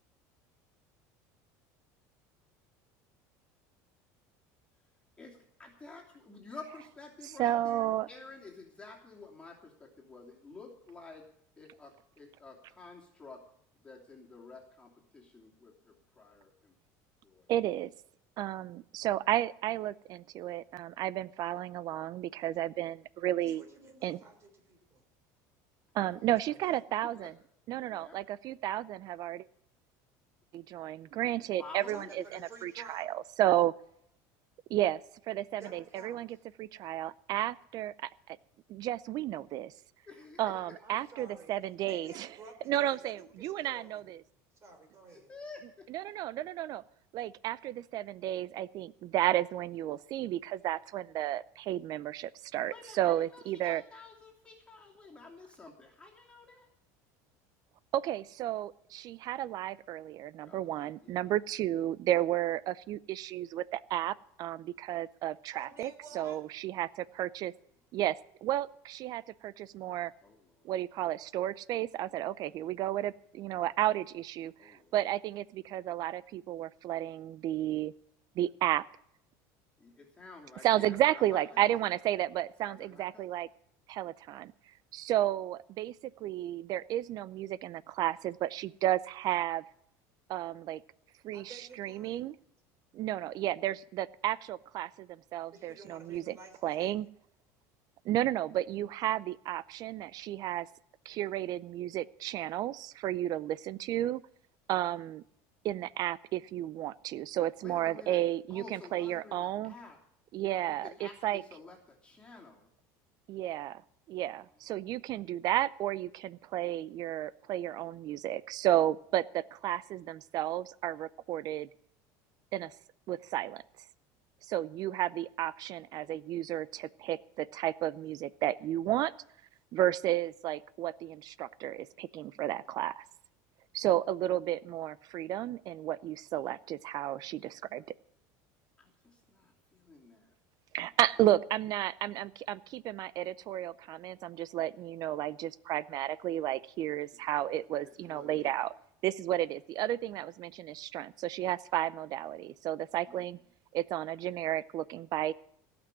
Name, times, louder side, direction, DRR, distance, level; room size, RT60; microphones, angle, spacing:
voice 1, 5.6-11.3 11.6-13.4 13.8-16.7 17.2-17.5 26.1-26.3 27.0-27.3 27.9-28.2 31.6-32.5 40.0-40.7 43.6-43.7 45.1-45.9 52.7-56.7 60.4-61.3 66.1-66.2 70.2-70.7 71.9-72.3 74.6-74.9 79.8-81.7 82.6-83.3 107.6-108.2 108.5-110.0 110.6-112.7 138.8-140.3 140.8-140.9 147.1-147.3 147.8-148.7 149.9-150.0 153.1-153.5, left 3 dB, 10° left, -2 dB, 2.9 m, -51 dB
voice 2, 7.2-8.1 17.5-17.9 18.4-23.6 24.0-24.2 25.9-27.3 27.7-29.4 30.5-32.2 32.6-33.7 34.7-35.0 35.3-38.4 38.7-39.7 40.4-42.3 42.7-44.2 45.9-46.8 47.1-53.8 57.9-67.5 67.9-68.1 68.4-70.1 70.6-77.9 78.4-78.8 80.6-83.5 83.9-84.5 84.9-89.6 90.3-90.8 91.2-92.3 92.9-96.4 96.6-97.1 98.0-100.7 101.1-104.2 104.7-105.2 105.6-109.7 110.3-111.4 113.3-113.8 114.1-121.7 122.5-122.7 123.1-123.6 124.5-129.1 129.7-133.0 133.7-137.8 140.7-148.7 149.0-153.4 153.7-155.3, right 13 dB, 50° right, 20 dB, 0.5 m, -32 dB
voice 3, 23.4-25.0 26.4-26.6 31.9-33.1 35.6-36.4 40.8-41.6 41.8-44.1 44.6-45.3 65.5-66.4 91.3-92.3 95.5-97.0, right 3 dB, 30° right, 4 dB, 3.6 m, -52 dB
16.5 x 6.2 x 9.1 m, 0.68 s
supercardioid pair, 125°, 9 cm